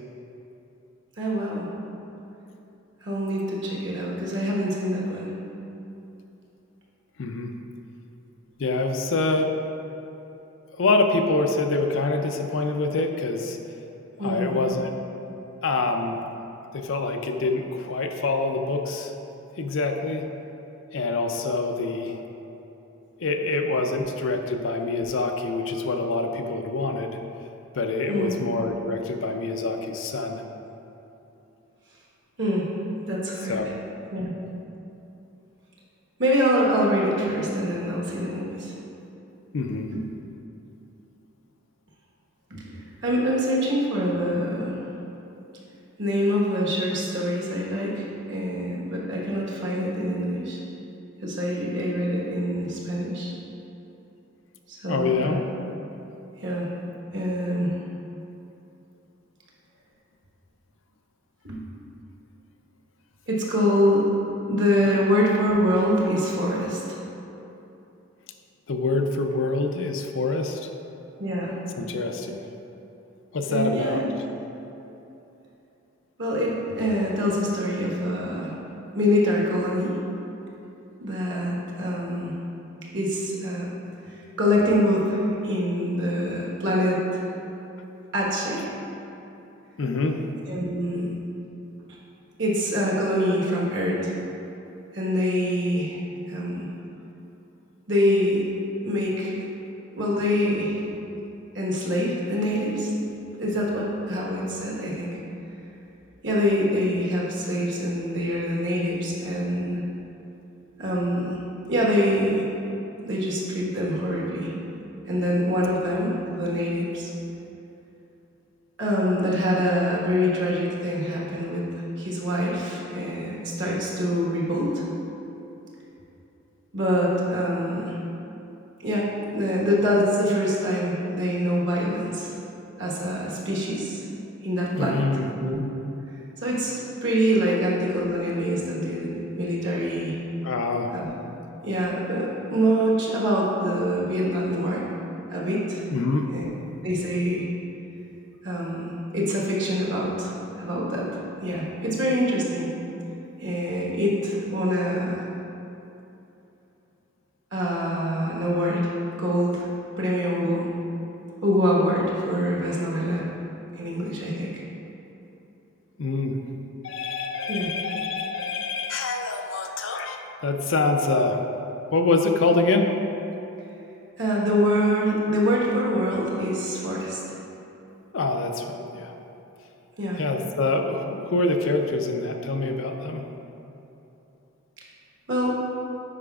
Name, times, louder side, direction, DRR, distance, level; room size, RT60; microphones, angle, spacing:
voice 1, 1.2-1.7 3.0-5.3 14.2-14.6 28.1-28.4 32.4-32.7 33.0-33.6 34.1-34.3 36.2-38.7 39.9-40.0 42.5-44.8 46.0-50.6 51.2-53.3 54.7-55.4 56.4-56.7 57.1-57.8 61.4-61.6 63.3-64.1 64.5-67.0 71.2-71.5 73.5-74.1 76.2-78.5 78.9-80.0 81.0-82.3 82.9-83.7 84.0-87.3 88.1-88.8 90.5-91.1 92.4-94.2 94.9-96.7 97.9-98.5 98.8-99.4 99.9-100.8 101.5-102.9 103.4-105.2 106.2-109.8 110.8-111.4 111.7-112.5 113.0-114.5 115.1-117.1 118.8-121.7 122.0-124.8 126.7-128.0 128.8-132.3 132.8-134.0 134.4-135.0 135.4-135.6 136.4-140.1 140.9-141.1 141.6-144.9 145.3-145.8 146.3-146.5 146.8-147.5 148.4-152.7 153.4-155.3 157.5-159.7 160.0-160.7 161.4-163.3 163.7-164.5 167.5-167.7 174.2-177.2 180.0-180.2 185.3-185.6, equal, 60° right, -5 dB, 1.3 m, -25 dB
voice 2, 7.2-7.5 8.6-9.5 10.8-13.6 14.2-14.9 15.6-16.2 16.7-19.1 19.6-20.3 20.9-22.2 23.2-27.2 27.8-30.4 33.5-33.7 39.5-39.9 54.9-55.4 68.7-70.7 71.8-72.4 73.3-74.0 89.8-90.2 134.7-135.3 140.4-140.9 145.9-146.3 166.0-166.4 166.8-171.4 171.9-172.9 178.1-179.1 180.2-183.2, left 3 dB, 70° left, 5 dB, 0.5 m, -25 dB
9.7 x 4.9 x 2.4 m, 2.9 s
head